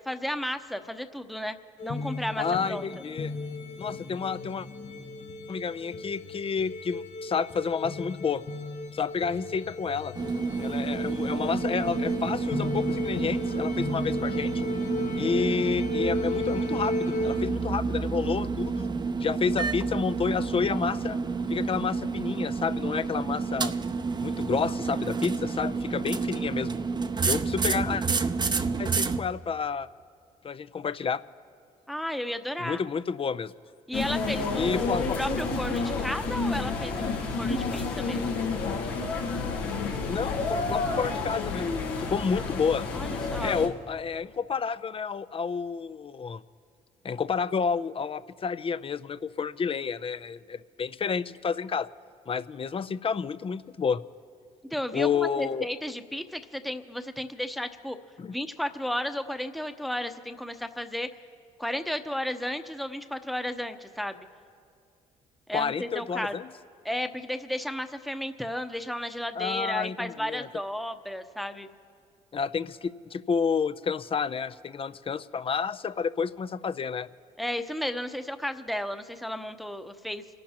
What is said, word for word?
fazer a massa, fazer tudo, né? Não comprar a massa ah, pronta. Entendi. Nossa, tem uma, tem uma amiga minha que, que, que sabe fazer uma massa muito boa. Sabe pegar a receita com ela. Ela é, é uma massa, é, é fácil, usa poucos ingredientes. Ela fez uma vez com a gente. E, e é, é, muito, é muito rápido. Ela fez muito rápido, ela enrolou tudo. Já fez a pizza, montou e assou. E a massa fica aquela massa fininha, sabe? Não é aquela massa muito grossa, sabe? Da pizza, sabe? Fica bem fininha mesmo. Eu preciso pegar a receita com ela pra, pra gente compartilhar. Ah, eu ia adorar. Muito, muito boa mesmo. E ela fez e, no pô, próprio forno de casa ou ela fez no forno de pizza mesmo? Não, no próprio forno de casa mesmo. Ficou muito boa. Olha só. É, é incomparável, né, ao... ao é incomparável ao, ao, à pizzaria mesmo, né, com o forno de lenha, né? É bem diferente de fazer em casa. Mas mesmo assim fica muito, muito, muito boa. Então, eu vi o... algumas receitas de pizza que você tem, você tem que deixar, tipo, vinte e quatro horas ou quarenta e oito horas. Você tem que começar a fazer quarenta e oito horas antes ou vinte e quatro horas antes, sabe? É, quarenta e oito horas antes? É, porque daí você deixa a massa fermentando, deixa ela na geladeira, ah, e faz várias dobras, sabe? Ela tem que, tipo, descansar, né? Acho que tem que dar um descanso pra massa pra depois começar a fazer, né? É, isso mesmo. Eu não sei se é o caso dela. Eu não sei se ela montou, fez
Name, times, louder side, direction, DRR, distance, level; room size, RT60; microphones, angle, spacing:
voice 1, 0.0-1.6 1.8-2.9 31.9-32.8 33.9-38.4 42.9-43.6 54.7-58.0 58.3-61.1 61.6-64.3 65.5-66.4 66.8-71.7 77.4-80.2, left 1 dB, ahead, 8 dB, 0.9 m, -33 dB
sound 1, 1.8-17.4, left 2 dB, 55° left, 3.8 m, -35 dB
voice 2, 2.4-3.3 3.8-4.7 5.5-8.4 8.9-10.1 10.6-14.7 15.2-18.9 19.2-21.2 21.5-23.7 24.2-26.7 27.2-28.0 28.8-29.9 30.4-31.2 32.6-33.5 34.6-35.2 40.1-42.9 43.4-46.4 47.0-51.9 52.3-54.0 54.9-55.7 58.2-58.3 65.5-66.5 69.4-70.5 72.3-77.1, left 6 dB, 35° left, 15 dB, 0.6 m, -30 dB
sound 2, 10.2-29.2, right 4 dB, 25° right, 0.7 m, -29 dB
sound 3, 33.9-43.7, left 3 dB, 85° left, 1.6 m, -30 dB
29.5 x 11.5 x 2.9 m, 2.3 s
supercardioid pair, 55°, 16 cm